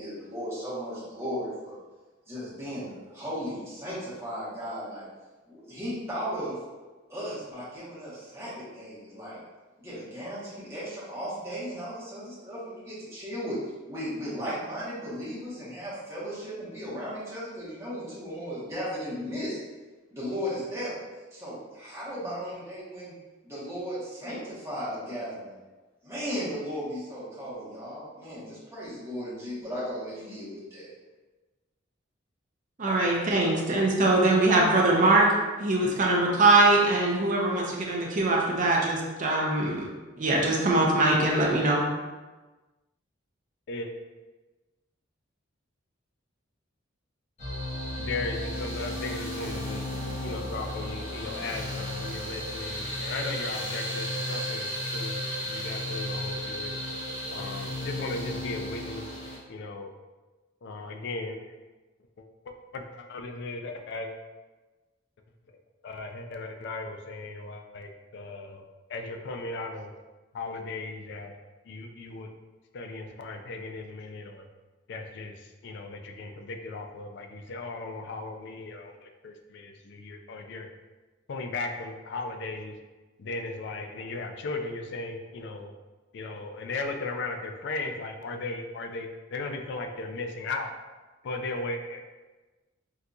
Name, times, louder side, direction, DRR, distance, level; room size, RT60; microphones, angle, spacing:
voice 1, 0.0-1.8 2.3-5.1 5.5-6.6 7.1-9.4 9.8-13.6 13.9-19.6 20.1-21.0 21.3-23.1 23.4-25.6 26.0-30.9, equal, 15° right, -10 dB, 1.1 m, -36 dB
voice 2, 32.8-35.3 35.6-39.9 40.2-41.8, right 2 dB, 40° right, -2 dB, 0.5 m, -22 dB
sound 1, 47.4-59.4, left 1 dB, 35° left, 1.3 m, -34 dB
voice 3, 48.0-49.8 50.2-55.2 55.5-56.7 57.3-59.0 59.5-59.9 60.6-61.4 62.2-62.3 62.7-64.1 65.8-68.6 68.9-69.9 70.3-71.4 71.7-72.3 72.7-74.4 74.9-75.4 75.6-80.7 81.3-82.7 83.2-85.7 86.1-90.7 91.2-92.0, left 3 dB, 60° left, 5 dB, 0.4 m, -36 dB
3.8 x 2.7 x 2.3 m, 1.2 s
head